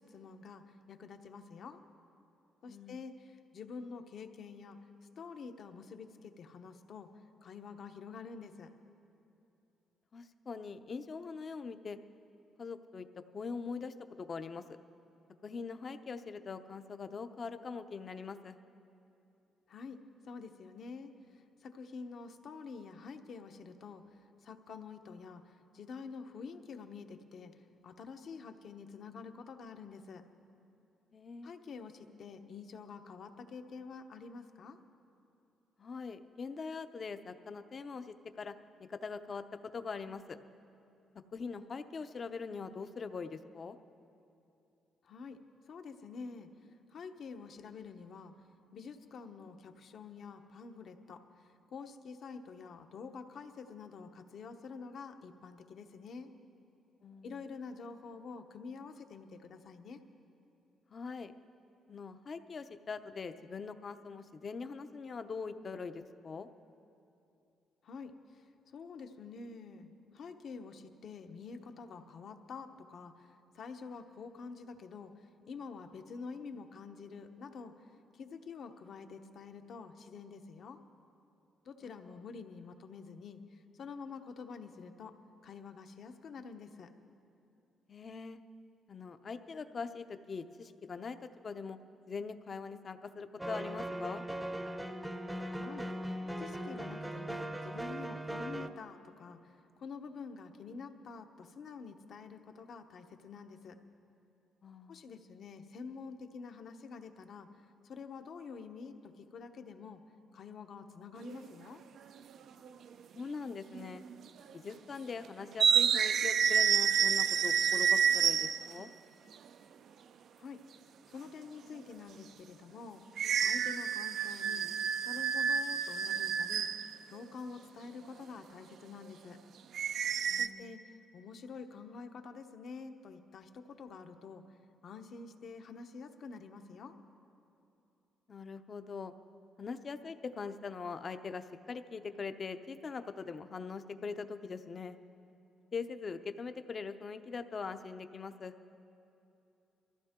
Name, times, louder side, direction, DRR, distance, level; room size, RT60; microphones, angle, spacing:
voice 1, 0.0-1.8 2.6-4.9 5.2-7.1 7.4-8.7 19.7-30.2 31.4-34.8 45.0-45.4 45.7-46.5 46.9-48.3 48.7-56.3 57.2-60.0 67.8-77.8 78.1-80.8 81.6-86.9 95.5-95.9 96.4-103.8 104.9-107.5 107.8-110.0 110.3-111.8 120.4-120.7 121.1-123.1 123.4-124.7 125.0-126.7 127.1-129.4 130.4-134.4 134.8-137.0, left 5 dB, 60° left, 6 dB, 1.0 m, -48 dB
voice 2, 2.7-3.0 10.1-12.0 12.6-13.1 13.3-14.6 15.4-18.6 31.1-31.5 35.8-38.5 38.9-40.4 41.3-43.8 57.0-57.4 60.9-61.3 61.9-66.5 81.8-82.2 87.9-88.4 88.9-91.8 92.1-94.2 104.6-105.1 113.1-114.0 114.5-118.9 130.3-130.8 138.3-139.1 139.6-145.0 145.7-148.5, left 5 dB, 40° left, 10 dB, 0.7 m, -42 dB
sound 1, 93.4-98.7, right 1 dB, 10° right, 0.7 m, -39 dB
sound 2, 111.2-111.5 112.6-112.7 113.7-114.1 114.4-114.5 115.5-118.8 123.2-126.9 129.7-130.5, right 7 dB, 65° right, 0.5 m, -29 dB
23.0 x 14.5 x 3.7 m, 2.8 s
cardioid pair, 90°, 0 cm